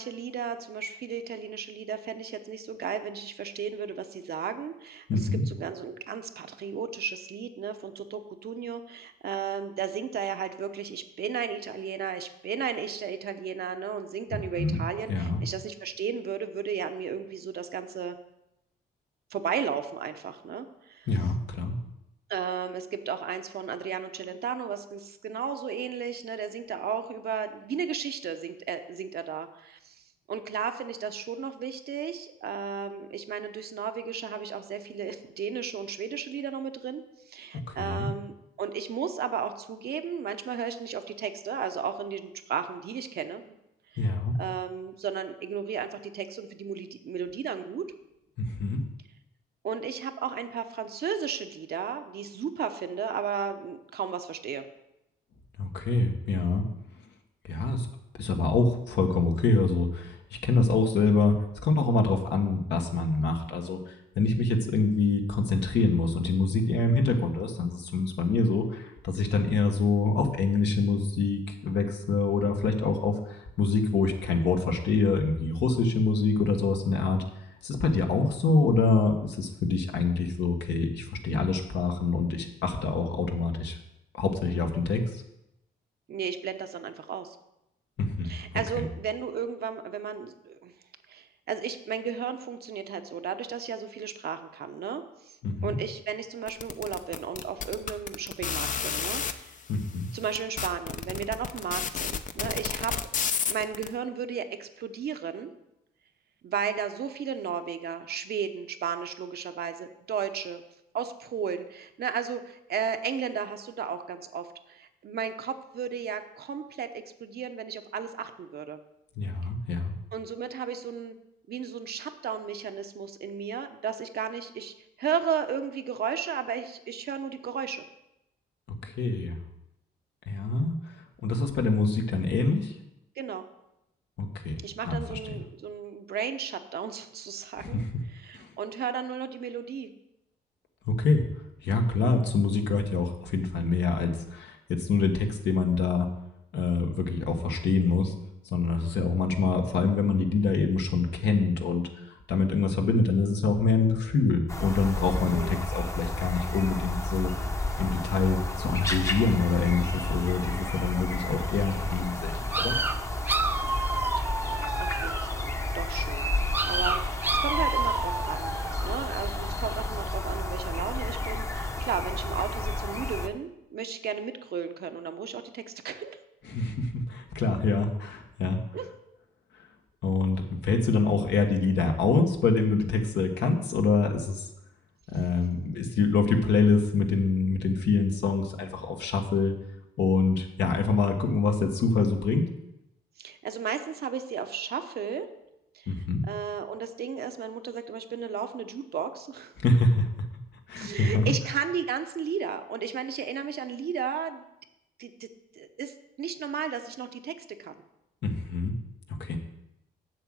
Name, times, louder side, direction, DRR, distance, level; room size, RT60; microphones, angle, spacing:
voice 1, 0.0-18.2 19.3-21.2 22.3-29.9 30.3-37.0 37.3-38.3 38.6-43.6 43.9-44.1 44.4-47.9 49.6-54.7 86.1-87.4 88.2-90.7 91.1-95.3 95.6-99.6 100.1-103.0 103.5-105.5 106.4-110.6 110.9-118.8 120.1-121.2 121.5-127.8 133.2-133.4 134.6-137.8 138.1-139.9 155.3-155.6 164.1-166.3 166.6-167.0 167.4-176.2 178.7-178.9 193.2-195.3 195.7-199.5 200.8-204.5 205.0-205.3 205.6-207.7, right 7 dB, 65° right, 8 dB, 0.9 m, -34 dB
voice 2, 5.1-5.4 14.6-14.8 15.1-15.4 21.1-21.8 37.8-38.1 44.0-44.3 48.4-48.8 55.6-56.6 57.4-57.9 58.2-61.3 61.6-77.2 77.6-83.8 84.1-85.2 88.0-88.8 95.4-95.8 99.7-100.1 119.2-119.9 128.7-129.4 130.3-130.9 131.2-132.7 134.2-134.6 134.8-135.2 137.6-137.9 138.3-138.5 140.8-141.2 141.6-146.1 146.5-148.1 148.5-151.8 152.3-157.5 157.8-162.8 176.4-178.6 180.0-184.5 185.1-189.5 190.0-192.5 195.9-196.2 199.6-200.1 200.7-201.3 208.2-208.7 209.1-209.4, left 4 dB, 80° left, 4 dB, 1.4 m, -26 dB
sound 1, 96.5-99.3 100.0-100.1 100.3-103.9, left 7 dB, 45° left, 0.6 m, -30 dB
sound 2, 154.5-173.3, left 2 dB, 15° left, 0.8 m, -31 dB
sound 3, 162.5-165.4 166.5-169.0, right 3 dB, 10° right, 0.3 m, -29 dB
7.8 x 6.3 x 7.8 m, 0.85 s
cardioid pair, 95°, 18 cm